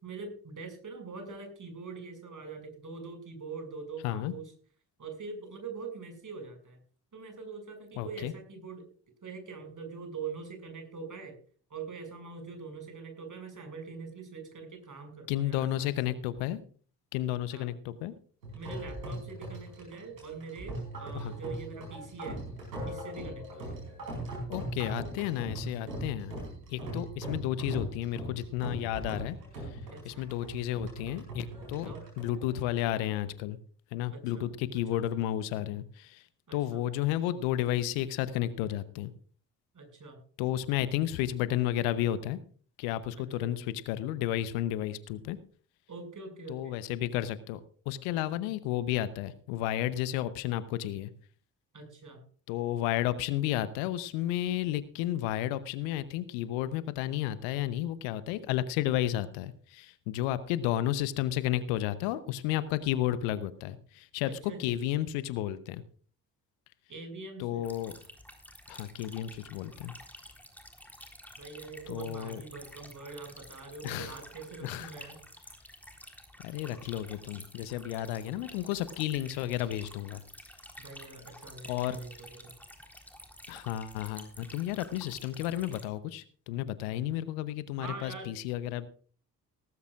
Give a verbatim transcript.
मेरे डेस्क पे ना बहुत ज्यादा कीबोर्ड ये सब आ जाते थे, दो दो कीबोर्ड, दो दो हाँ। माउस, और फिर मतलब बहुत मेसी हो जाता है। तो मैं ऐसा सोच रहा था कि कोई ओके। ऐसा कीबोर्ड तो है क्या, मतलब जो दोनों से कनेक्ट हो पाए, और कोई ऐसा माउस जो दोनों से कनेक्ट हो पाए, मैं साइमल्टेनियसली स्विच करके काम कर पाऊँ किन या दोनों से दोनों से कनेक्ट हो पाए? किन दोनों से हाँ, कनेक्ट हो पाए? मेरे लैपटॉप से भी कनेक्ट हो जाए और मेरे अ, जो ये मेरा पीसी है इससे भी कनेक्ट हो जाए। ओके, आते हैं ना, ऐसे आते हैं। एक तो इसमें दो चीज़ होती हैं, मेरे को जितना याद आ रहा है कैसे? इसमें दो चीज़ें होती हैं। एक तो बताओ। ब्लूटूथ वाले आ रहे हैं आजकल, है ना, अच्छा। ब्लूटूथ के कीबोर्ड और माउस आ रहे हैं। तो अच्छा। वो जो हैं वो दो डिवाइस से एक साथ कनेक्ट हो जाते हैं। अच्छा। तो उसमें आई थिंक स्विच बटन वगैरह भी होता है कि आप उसको अच्छा। तुरंत स्विच कर लो डिवाइस वन डिवाइस टू पे। ओके ओके तो ओके। वैसे भी कर सकते हो। उसके अलावा ना एक वो भी आता है, वायर्ड जैसे ऑप्शन आपको चाहिए, अच्छा। तो वायर्ड ऑप्शन भी आता है उसमें। लेकिन वायर्ड ऑप्शन में आई थिंक कीबोर्ड में पता नहीं आता है या नहीं, वो क्या होता है, एक अलग से डिवाइस आता है जो आपके दोनों सिस्टम से कनेक्ट हो जाता है और उसमें आपका कीबोर्ड प्लग होता है। शायद उसको अच्छा के वी एम स्विच बोलते हैं। एवीएम तो स्विच। हाँ, के वी एम स्विच बोलते हैं। भाई यार ये तो तो बहुत भारी भरकम वर्ड आप बता रहे हो, मैं हाथ कैसे रखूंगा यार। अरे रख लोगे तुम, जैसे अब याद आ गया ना, मैं तुमको सबकी लिंक्स वगैरह भेज दूंगा। भाई यार, अच्छा भाई और भेज दो भेज दो। हाँ हाँ हाँ, तुम यार अपने सिस्टम के बारे में बताओ कुछ। तुमने बताया ही नहीं मेरे को कभी कि तुम्हारे हाँ पास यार, पीसी वगैरह।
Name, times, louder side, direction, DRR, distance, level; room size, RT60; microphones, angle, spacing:
voice 1, 0.0-4.5 5.0-6.8 7.1-8.9 9.2-11.3 11.7-16.0 17.5-17.7 18.5-22.4 22.9-23.8 29.9-30.2 31.7-32.1 34.1-34.5 34.9-35.0 36.5-36.8 39.7-40.2 43.1-43.5 45.9-46.8 48.4-48.6 51.7-52.2 64.3-64.7 66.9-67.7 71.4-75.2 80.8-82.1 82.4-82.5 87.8-88.3, right 4 dB, 40° right, 4 dB, 6.3 m, -43 dB
voice 2, 4.0-4.3 8.0-8.3 15.3-16.6 17.1-18.2 21.1-21.3 24.5-26.4 26.7-29.4 29.7-33.6 33.9-36.2 36.5-39.1 40.4-42.4 42.8-45.4 46.5-47.6 47.9-51.1 52.5-65.8 67.4-67.9 68.7-69.9 71.9-72.4 73.8-74.1 74.6-74.9 76.4-80.2 81.7-82.0 83.5-88.9, left 13 dB, 70° left, 15 dB, 0.9 m, -32 dB
sound 1, 18.4-33.3, right 1 dB, 85° right, 4.7 m, -40 dB
sound 2, 67.6-85.9, equal, 5° left, 3.7 m, -51 dB
18.0 x 15.0 x 2.4 m, 0.43 s
figure-of-eight pair, 45°, 49 cm